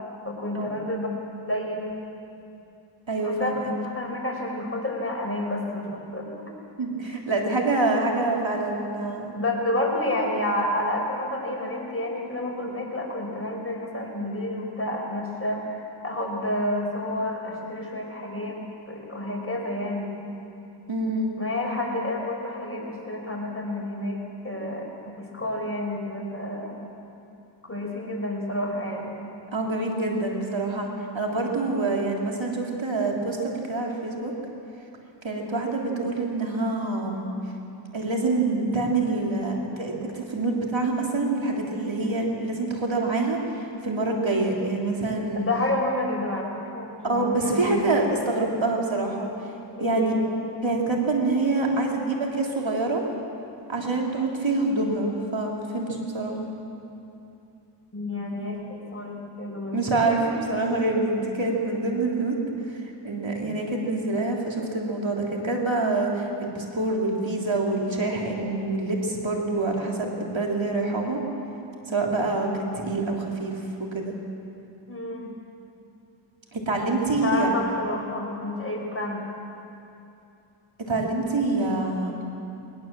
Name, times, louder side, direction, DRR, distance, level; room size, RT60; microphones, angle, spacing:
voice 1, 0.2-1.1 1.5-1.9 3.2-6.4 9.4-18.6 18.9-20.2 21.4-26.8 27.6-29.2 45.3-48.0 49.7-50.2 57.9-60.2 74.9-75.4 77.1-79.3, left 1 dB, 30° left, -1 dB, 5.6 m, -30 dB
voice 2, 3.1-3.7 6.8-9.3 20.9-21.3 29.5-30.9 31.1-34.3 35.2-37.3 37.9-43.4 43.8-45.4 47.0-49.3 49.8-50.1 50.6-53.0 53.7-56.5 59.7-60.2 60.5-62.4 62.7-71.2 71.9-74.1 76.5-77.5 80.8-82.2, right 2 dB, 70° right, -1 dB, 3.3 m, -26 dB
21.5 x 19.5 x 7.5 m, 2.7 s
wide cardioid pair, 45°, 47 cm